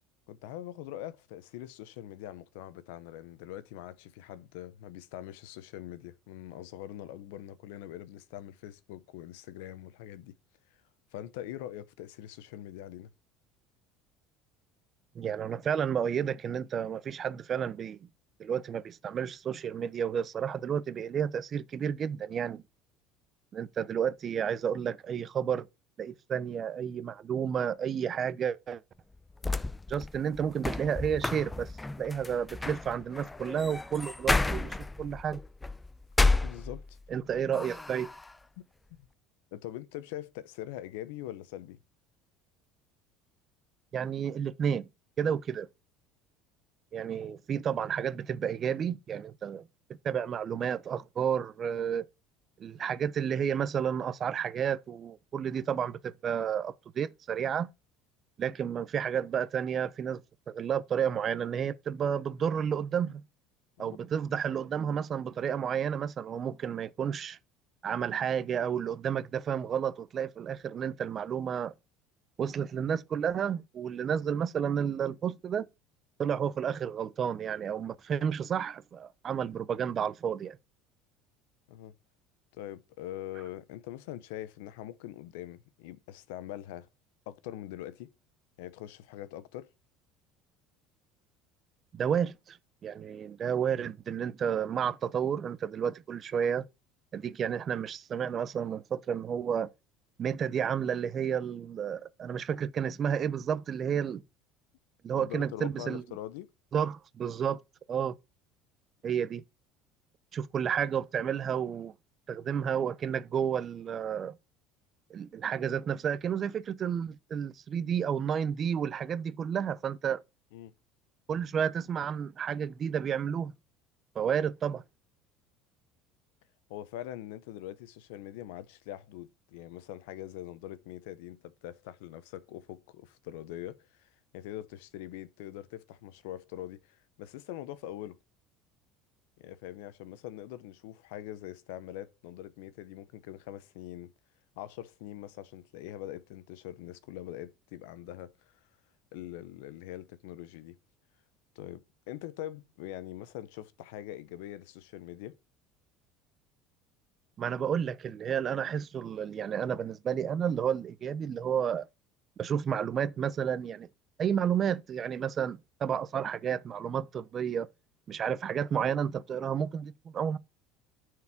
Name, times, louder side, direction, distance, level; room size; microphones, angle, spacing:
voice 1, 0.3-10.4 11.1-13.1 36.4-37.0 38.9-39.1 39.5-41.8 63.8-64.0 81.7-81.9 82.5-86.9 87.3-88.1 88.6-89.7 105.2-106.5 120.5-120.7 126.7-138.2 139.4-144.1 144.6-148.5 149.1-150.8 151.6-155.4, left 13 dB, 85° left, 0.8 m, -43 dB
voice 2, 15.1-18.1 18.4-22.6 23.5-25.7 26.0-28.8 29.9-31.7 32.0-35.4 37.1-38.1 43.9-44.9 45.2-45.7 46.9-52.0 52.6-57.7 58.4-60.2 60.5-63.2 63.8-67.4 67.8-71.7 72.4-75.7 76.2-80.6 91.9-92.6 92.8-96.7 97.1-99.7 100.2-104.2 105.0-106.0 106.7-107.6 107.9-108.1 109.0-109.4 110.3-111.9 112.3-114.4 115.1-120.2 121.3-123.5 124.1-124.8 157.4-161.8 162.4-163.9 164.2-167.7 168.1-170.4, right 8 dB, 40° right, 0.7 m, -31 dB
sound 1, 29.1-37.1 37.5-38.3, left 3 dB, 10° left, 0.6 m, -31 dB
9.6 x 4.7 x 5.8 m
supercardioid pair, 105°, 0 cm